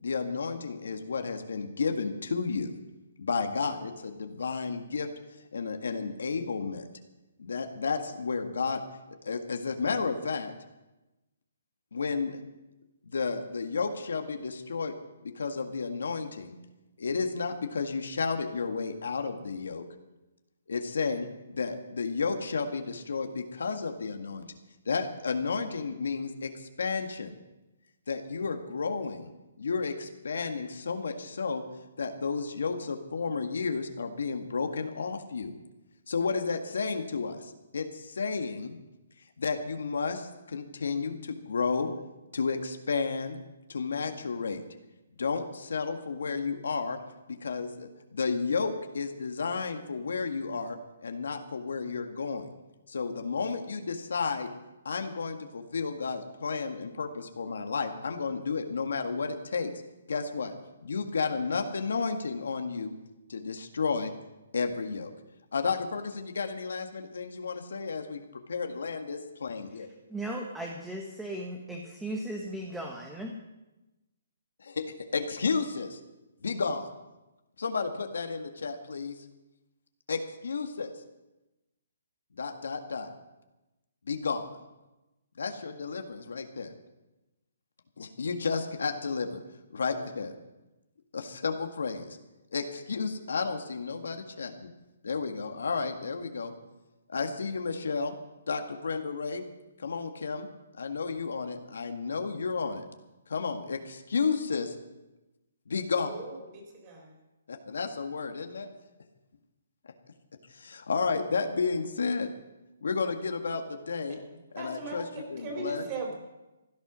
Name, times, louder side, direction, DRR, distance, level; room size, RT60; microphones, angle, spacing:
voice 1, 0.0-2.7 3.2-5.1 5.5-6.9 7.4-8.8 9.2-10.5 11.9-12.4 13.0-14.9 15.2-16.6 17.0-19.8 20.7-24.6 24.8-27.3 28.1-29.3 29.6-31.6 32.0-35.5 36.1-38.8 39.4-41.9 42.3-43.4 43.7-44.6 45.2-47.0 47.3-52.5 52.9-54.5 54.8-59.7 60.1-60.5 60.8-62.9 63.3-64.1 64.5-65.1 65.5-69.9 74.6-76.0 76.4-76.9 77.6-79.2 80.1-80.9 82.4-83.1 84.1-84.5 85.4-86.7 88.0-89.4 89.7-90.3 91.1-92.2 92.5-94.7 95.0-96.5 97.1-98.1 98.5-99.4 99.8-100.5 100.7-102.9 103.3-104.7 105.7-106.2 107.5-108.7 110.5-112.3 112.8-114.2 114.5-115.9, left 4 dB, 80° left, 6 dB, 1.7 m, -32 dB
voice 2, 69.7-73.4, right 1 dB, 5° right, 0 dB, 1.2 m, -37 dB
voice 3, 106.0-107.1 114.1-114.2 114.6-115.0 115.4-116.1, right 3 dB, 25° right, 1 dB, 4.3 m, -38 dB
16.0 x 11.0 x 6.2 m, 1.0 s
hypercardioid pair, 160°, 0 cm